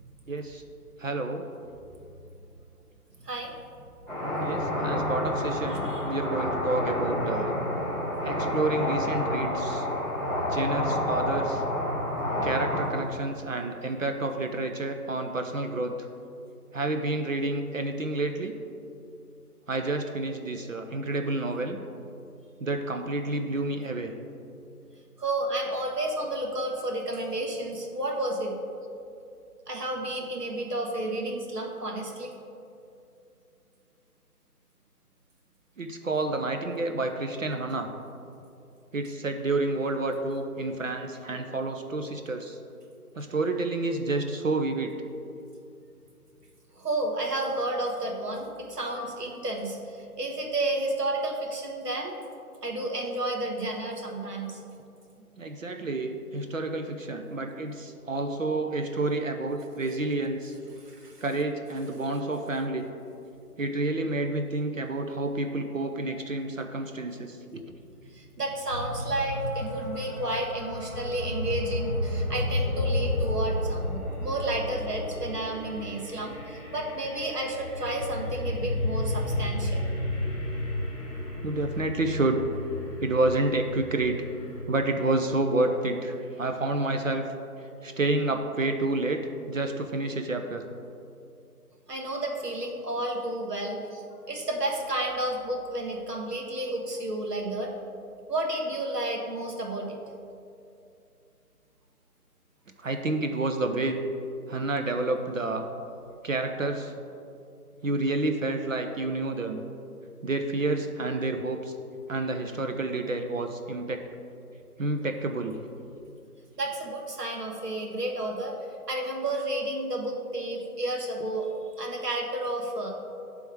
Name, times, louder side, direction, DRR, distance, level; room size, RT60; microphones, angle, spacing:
voice 1, 0.3-0.6 1.0-1.4 4.4-7.5 8.2-9.9 10.5-11.6 12.4-16.1 16.7-18.5 19.7-21.8 22.6-24.1 35.8-37.9 38.9-42.6 43.1-44.9 55.4-60.6 61.2-62.9 63.6-67.6 81.4-82.4 83.0-84.2 84.7-87.2 87.8-89.2 89.5-90.6 102.8-104.0 104.5-105.6 106.2-106.9 107.8-109.6 110.2-111.7 112.1-114.0 114.8-115.6, right 2 dB, 60° right, 5 dB, 0.6 m, -29 dB
voice 2, 3.2-3.6 5.7-6.0 25.2-28.5 29.7-32.3 46.8-52.2 52.6-54.6 60.9-61.1 68.0-79.8 91.9-97.7 98.3-100.0 116.6-118.5 118.9-121.5 121.8-122.9, right 1 dB, 85° right, 0 dB, 1.5 m, -31 dB
sound 1, 4.1-12.8, left 1 dB, 5° right, 1.2 m, -29 dB
sound 2, 68.7-84.6, left 1 dB, 25° left, 0.9 m, -32 dB
10.0 x 3.5 x 4.5 m, 2.6 s
figure-of-eight pair, 165°, 46 cm